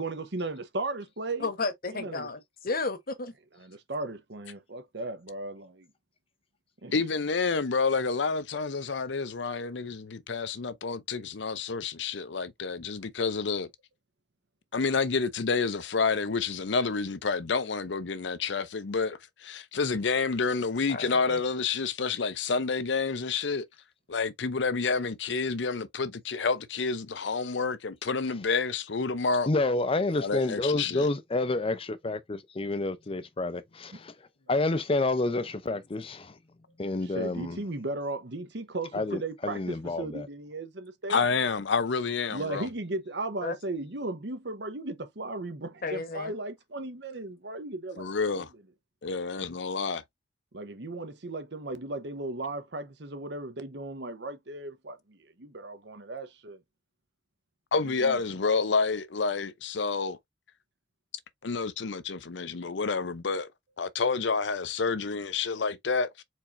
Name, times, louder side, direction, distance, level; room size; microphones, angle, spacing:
voice 1, 0.0-1.5 1.9-2.3 3.6-5.9 6.8-6.9 37.0-41.2 42.3-48.4 50.5-56.6 57.8-58.2, right 2 dB, 65° right, 1.0 m, -36 dB
voice 2, 1.4-3.3 20.9-21.4 43.4-43.6 45.8-46.3, left 3 dB, 50° left, 1.1 m, -33 dB
voice 3, 6.9-13.7 14.7-23.7 24.1-29.5 30.2-31.1 41.1-42.7 48.0-48.5 49.0-50.0 57.7-60.2 61.4-63.5 63.8-66.2, left 4 dB, 70° left, 0.7 m, -29 dB
voice 4, 29.5-34.1 34.5-36.4 36.8-37.6 38.9-40.3, left 2 dB, 30° left, 0.5 m, -29 dB
4.6 x 4.2 x 2.5 m
head